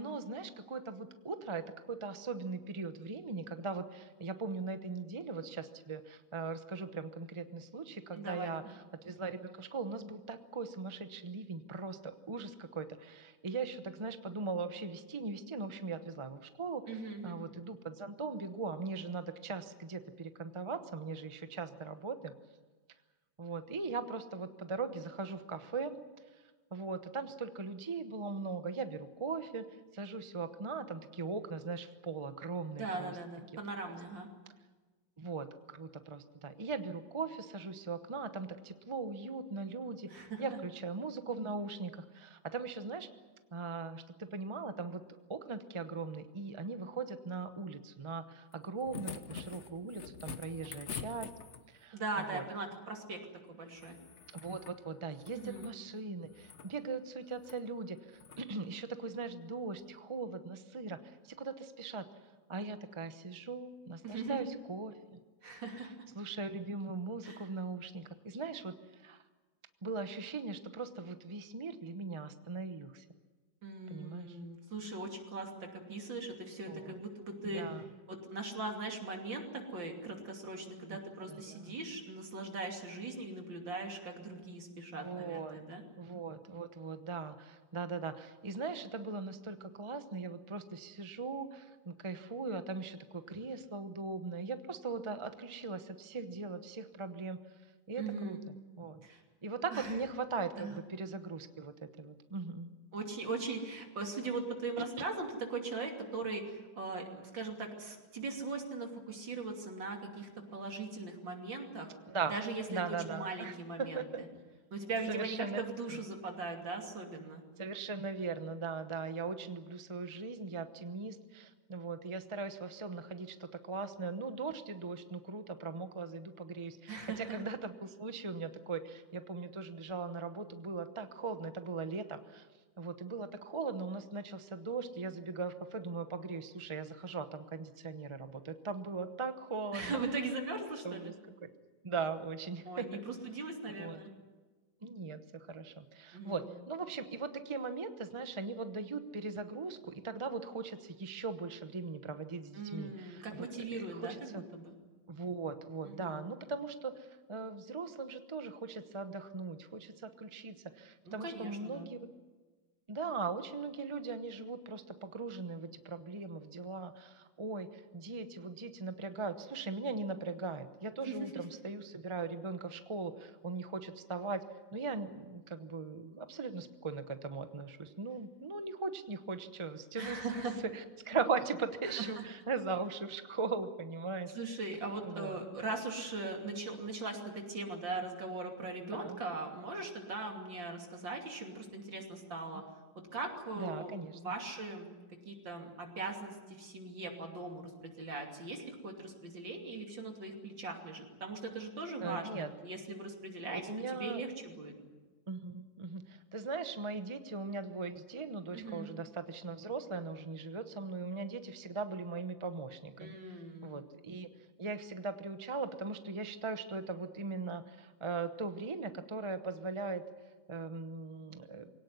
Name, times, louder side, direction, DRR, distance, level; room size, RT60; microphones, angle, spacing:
voice 1, 0.0-16.8 17.2-22.3 23.4-26.0 26.7-29.6 29.9-33.2 35.2-35.5 35.7-43.1 43.5-45.0 45.3-51.3 51.7-52.0 52.3-52.4 54.4-61.0 61.3-62.0 62.5-65.2 66.1-68.7 69.0-69.2 69.8-73.0 73.9-74.4 76.7-77.0 77.4-77.8 81.2-81.7 84.9-85.6 86.0-97.4 97.9-98.4 98.8-99.0 99.4-102.7 112.1-112.3 112.7-114.2 115.1-115.6 117.6-132.5 132.8-140.0 140.8-141.1 141.4-141.5 141.8-143.0 143.8-144.0 144.8-154.4 155.1-162.0 162.9-174.4 174.7-180.2 180.7-184.3 185.0-185.4 188.9-189.2 192.5-192.6 193.6-194.2 202.0-202.5 203.5-204.2 205.3-213.1 213.6-214.3 214.6-220.0 220.5-221.7, right 4 dB, 30° right, 9 dB, 0.5 m, -39 dB
voice 2, 8.1-8.7 16.9-17.4 32.8-34.3 40.1-40.6 51.9-53.2 53.5-54.0 55.3-55.7 64.0-64.5 65.4-65.9 67.2-67.5 73.6-77.6 78.1-85.8 98.0-98.4 99.0-99.2 99.7-99.9 100.5-100.8 102.9-112.0 112.3-114.3 114.7-117.4 126.9-127.4 139.7-141.1 142.7-144.1 146.1-146.5 152.5-154.8 155.8-156.2 161.1-161.9 171.1-171.4 180.0-180.6 181.8-182.2 184.3-192.6 193.1-194.9 195.3-204.7 208.5-208.9 213.0-213.8, right 3 dB, 65° right, 2 dB, 3.6 m, -40 dB
sound 1, 48.5-51.8 53.8-54.8 55.1-55.8 56.3-56.7 57.4-57.6 58.2-58.4 59.8-59.9, left 7 dB, 45° left, 1.0 m, -46 dB
23.0 x 18.0 x 9.5 m, 1.3 s
omnidirectional pair, 2.2 m